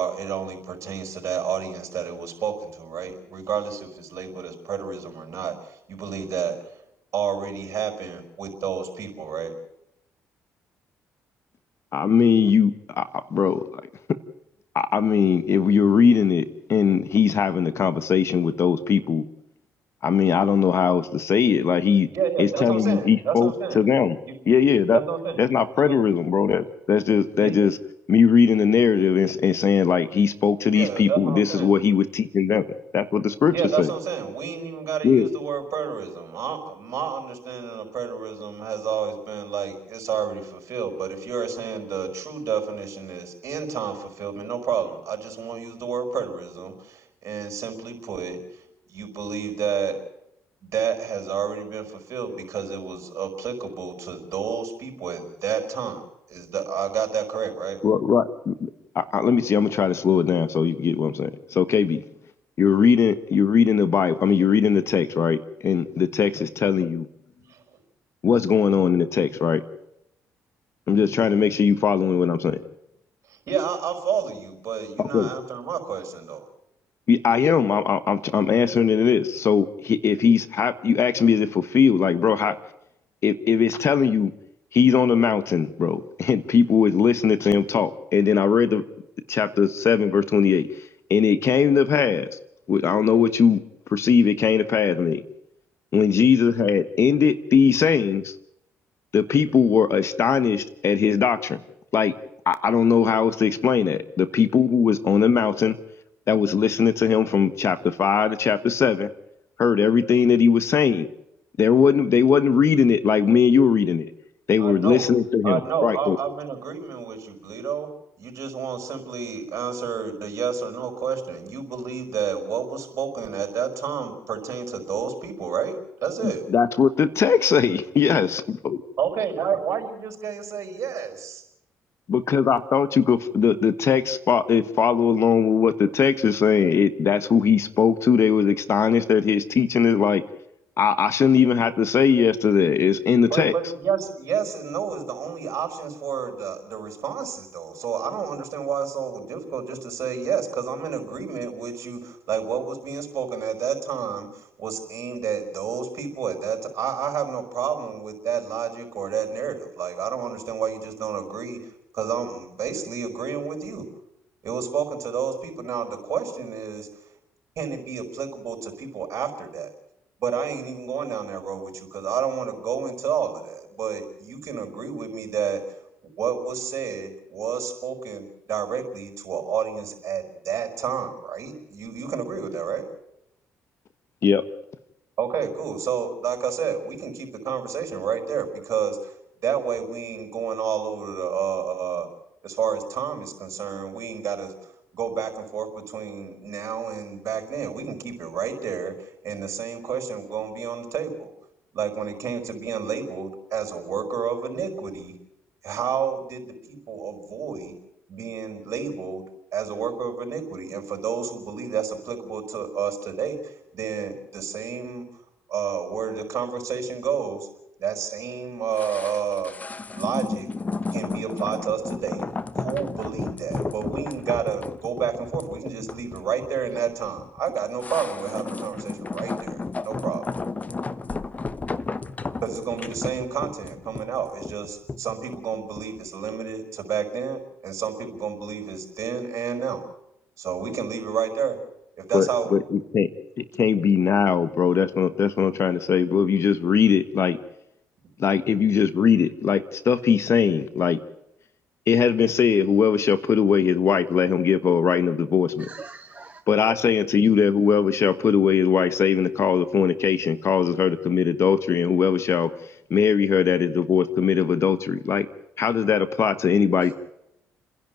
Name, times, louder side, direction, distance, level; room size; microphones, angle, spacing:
voice 1, 0.0-6.8 7.1-9.5 22.1-23.8 24.3-24.4 24.9-25.4 25.7-26.0 27.4-27.5 30.7-31.7 33.5-50.0 50.6-56.0 56.3-57.8 67.5-67.6 73.3-76.5 114.6-115.1 115.4-117.9 118.2-126.4 129.0-131.4 143.3-163.9 164.4-166.9 167.6-169.7 170.2-175.6 176.0-182.8 185.2-189.1 189.4-192.1 192.4-194.5 194.9-201.3 201.7-205.2 205.6-207.7 208.1-209.2 209.5-215.1 215.5-217.5 217.8-219.5 219.9-220.5 220.9-222.3 222.5-230.2 232.4-239.8 240.4-241.6 242.0-242.5, right 7 dB, 60° right, 5.2 m, -30 dB
voice 2, 11.9-13.8 14.7-19.2 20.0-22.1 22.4-24.2 24.5-25.0 25.4-27.8 28.1-32.6 32.9-33.9 35.0-35.3 57.8-58.5 58.9-62.0 62.6-65.4 65.6-67.1 68.2-69.6 70.9-72.6 75.1-75.3 77.1-82.5 83.2-84.3 84.7-88.8 89.3-90.7 91.1-92.4 92.7-93.6 93.9-95.2 95.9-98.3 99.1-101.6 101.9-102.1 102.5-105.8 106.3-109.1 109.6-111.1 111.6-114.1 114.5-116.2 126.2-128.8 132.1-140.2 140.8-143.5 184.2-184.4 242.1-243.1 243.4-247.4 248.2-251.0 251.9-255.7 256.5-262.5 262.9-265.3 265.6-266.9, left 7 dB, 55° left, 1.3 m, -20 dB
sound 1, 218.7-236.0 236.3-236.4, left 3 dB, 25° left, 1.0 m, -33 dB
voice 3, 255.6-256.4 266.8-266.9, right 4 dB, 25° right, 1.0 m, -42 dB
30.0 x 11.0 x 9.3 m
cardioid pair, 85°, 6 cm